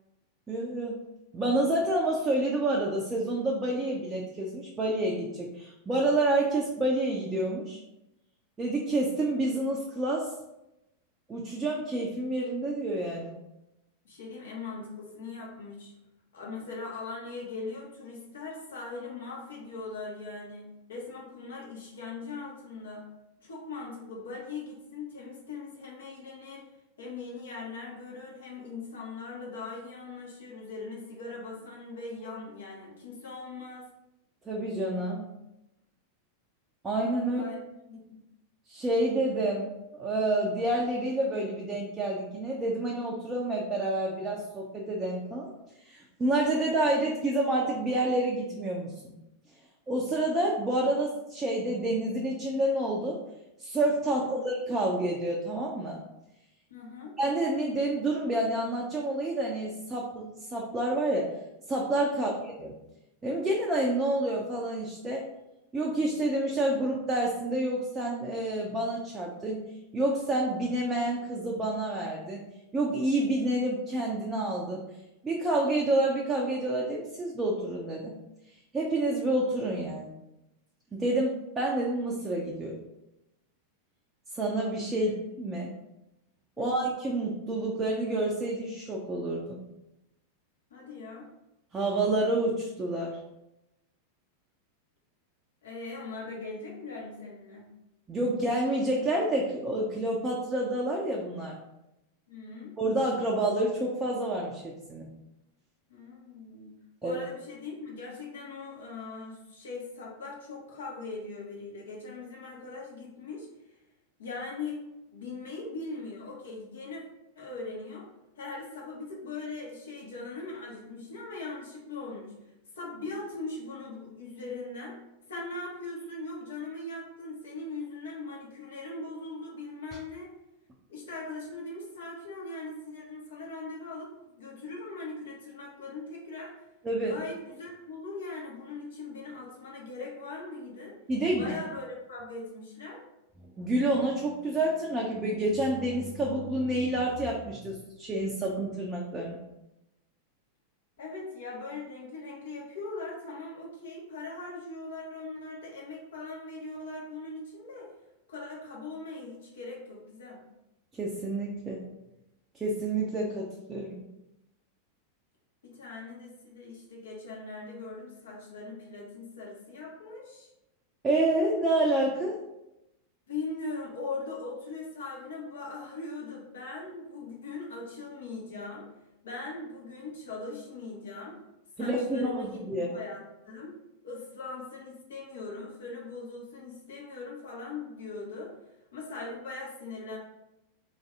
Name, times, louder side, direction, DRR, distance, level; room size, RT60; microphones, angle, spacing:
voice 1, 0.5-0.9 1.3-7.8 8.6-10.3 11.3-13.3 34.5-35.2 36.8-37.4 38.7-45.5 45.9-48.9 49.9-53.2 53.6-56.0 57.2-61.3 61.7-62.7 63.2-65.3 65.7-69.6 69.9-72.4 72.7-74.8 75.2-78.1 78.7-80.1 80.9-82.8 84.3-85.1 85.4-85.7 86.6-89.6 91.7-93.2 98.1-101.6 102.8-105.1 107.0-107.2 136.8-137.1 141.1-141.5 143.6-149.4 161.0-161.8 162.6-164.0 171.0-172.4 181.8-182.9, right 1 dB, 15° right, -2 dB, 0.5 m, -28 dB
voice 2, 14.0-15.9 16.3-23.1 23.4-26.6 27.0-33.9 37.3-37.6 37.9-38.2 54.1-54.5 56.7-57.2 62.1-62.4 85.0-85.1 86.6-86.9 90.7-91.3 95.6-97.7 102.3-102.7 105.9-113.5 114.2-117.0 117.3-118.1 118.4-122.3 122.7-125.0 125.3-130.3 130.9-136.6 137.1-140.9 141.4-143.0 151.0-157.9 158.3-160.5 165.6-170.5 173.3-178.9 179.2-181.4 181.8-182.6 182.9-183.2 183.5-183.8 184.0-188.5 188.9-190.2, left 3 dB, 65° left, -2 dB, 1.0 m, -40 dB
3.2 x 2.7 x 3.6 m, 0.92 s
figure-of-eight pair, 90°, 0 cm